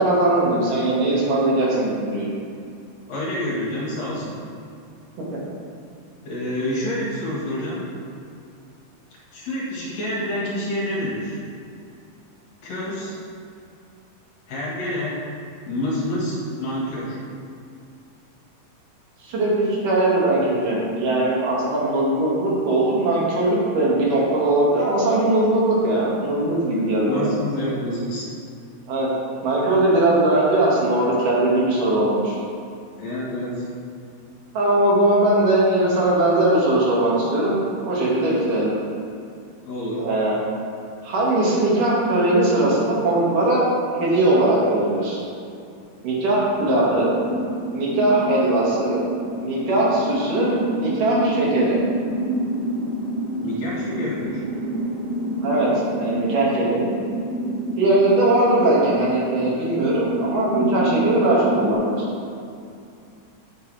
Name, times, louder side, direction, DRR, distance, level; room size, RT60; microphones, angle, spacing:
voice 1, 0.0-2.3 19.2-27.3 28.9-29.1 29.4-32.4 34.5-38.7 40.0-40.4 41.0-43.7 44.0-45.2 46.0-47.1 47.7-49.0 49.4-51.8 55.4-56.9 57.8-62.1, right 1 dB, 70° right, -5 dB, 3.5 m, -20 dB
voice 2, 3.1-4.4 6.2-7.9 9.3-11.4 12.6-13.1 14.5-15.2 15.6-17.2 27.0-28.3 33.0-33.6 39.6-40.1 53.4-54.4, left 1 dB, 60° left, -5 dB, 2.6 m, -28 dB
sound 1, 46.6-61.7, right 1 dB, 40° right, 1.9 m, -27 dB
9.5 x 8.9 x 3.4 m, 2.4 s
omnidirectional pair, 3.9 m